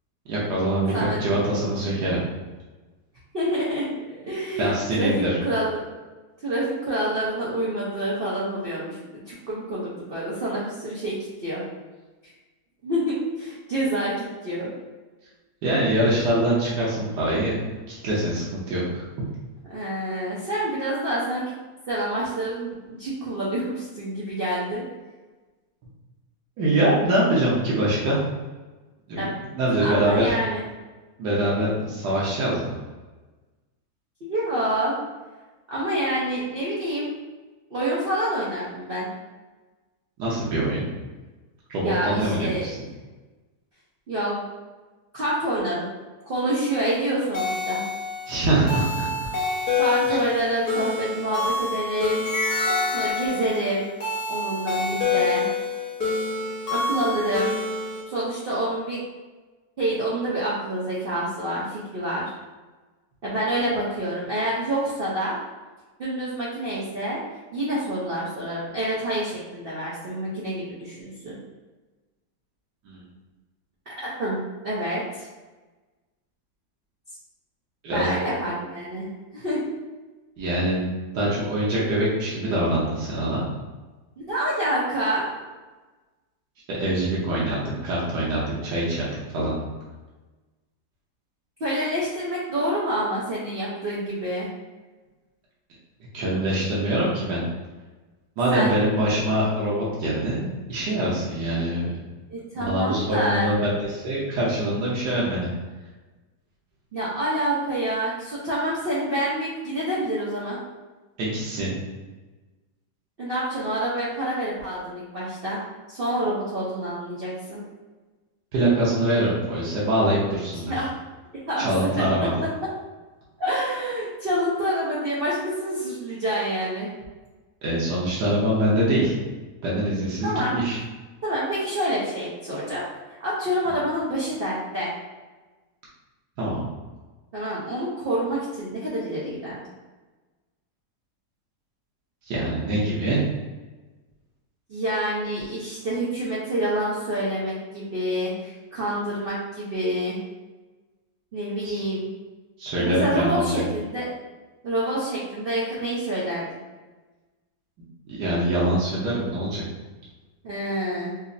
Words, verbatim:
Yok, o zaman birkaç cıvatasını sökerim. Lastiğini Trafik indiririm. kural trafik kurallarına uymadığı falan oluyormuş bir de. Çok komik olurdu bu arada. Sana bir sürü şey kilitliyor. Ceza kilitliyor. Yani yarışlardan çıkarsın parayı, kitlesin, sıkıntı yok. Ee, sen biraz daha sanki kişisel amaçların için kullanıyormuşsun gibi geldi. E yani ne yapacağım ki başka? E, Ya, Nerede ama beraber yani beraber savaşacağız mı? yo. Ama yani ne bileyim, oyun falan oynardım ben. Nasıl bir oyun? Ya Robotla ne işte oynayacaksın? ya, kart oynarım. Konuşuyor ediyor sonuçta. Kart oynarım, sohbet muhabbet ederim. Sonra gezerim onunla birlikte. Akıl alırım. Sonuçta onun bir şey, onun da bir aklı zekası var, fikri var. Ya ben öyle bakıyorum. Eğer yoksa da dümdüz makine ise yine sorular sorarım. Evet hayır şeklinde versin. Makine gibi düşünsün. Hmm. Evet. Ben Biraz öyle yapardım yani. yani daha çok oyuncak bebekmiş gibi davrandın sen ona. Ne alaka? İşte evcilik oynardık, kart oynardık, çay içerdik falan. Köleleştirmek doğru mu ama senin yaptığın gibi? Köleleştirmiyorum ki ben. Madem Sen benim başıma robot geldi, işe yarasın yani. e, Bana bu tamam da sorumluluğu verdiyse karşılığında bir şey vermeli. ne alaka ya? Su tamam, seni beğenmeyip gidebilir o zaman. E gitsin. E, ne yapacaksın? O arabaya para verip aldın ilk başta. Sonra robot olduğunu anlayacaksın. Plakasını veririm polise, bağlayıp Ya, dursunlar. ya Çalıntı sen araba diye. çalıntı araba diye başkasını suçlayacaksın yani. E, sonuçta araba bende değil. Benden izinsiz Tamam. gitmiş. Tamam. Peki şöyle bir şey soracağım. Atıyorum arabanın başı dertte. Tamam. Tamam. Onu korumak için ne kadar ileri giderdin? Yani ne gibi? Yani işte hükümete yalan söylemek gibi, kandırmak gibi, ne bileyim. E Söylerim mesela yalan robot söyle. şeklinde, robot şeklinde neyi söylerdin? Yani yalan söylerim, ne olacak? He.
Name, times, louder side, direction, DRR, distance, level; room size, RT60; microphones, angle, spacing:
voice 1, 0.3-2.2 4.6-5.4 15.6-17.5 18.0-19.0 26.6-28.2 29.1-29.3 29.5-30.3 31.2-32.8 40.2-40.8 41.7-42.8 48.3-49.3 50.1-50.2 72.8-73.0 77.8-78.1 80.4-80.8 81.1-83.4 86.7-89.5 96.1-97.4 98.4-101.9 102.5-105.5 111.2-111.7 118.5-120.9 121.6-122.3 127.6-129.1 129.6-130.8 136.4-136.7 142.3-143.2 151.6-151.8 152.6-153.6 158.1-159.6, right 1 dB, 85° right, -6 dB, 1.4 m, -24 dB
voice 2, 3.3-5.1 5.4-5.8 6.4-9.0 9.3-11.6 12.8-14.7 19.7-21.4 21.9-24.8 29.1-29.3 29.8-30.6 34.2-34.9 35.7-37.1 37.7-39.1 41.8-42.6 44.1-44.4 45.1-45.9 46.3-47.8 49.8-52.2 52.9-53.9 54.3-55.5 56.7-57.5 58.1-59.0 59.8-62.2 63.2-65.4 66.0-67.2 67.5-71.4 73.9-74.4 74.6-75.3 77.9-79.6 84.2-85.3 91.6-94.5 98.5-98.7 102.3-103.5 106.9-110.6 113.2-115.6 115.9-117.6 120.7-121.0 121.5-121.6 122.0-122.1 122.4-122.7 123.4-126.9 130.2-130.6 131.2-132.8 133.2-134.9 137.3-139.6 144.7-150.2 151.3-152.0 152.8-154.1 154.6-156.6 160.4-161.1, right 1 dB, 50° right, -8 dB, 0.8 m, -27 dB
sound 1, 47.3-58.0, left 3 dB, 35° left, 0.7 m, -27 dB
5.2 x 2.0 x 2.6 m, 1.2 s
omnidirectional pair, 1.7 m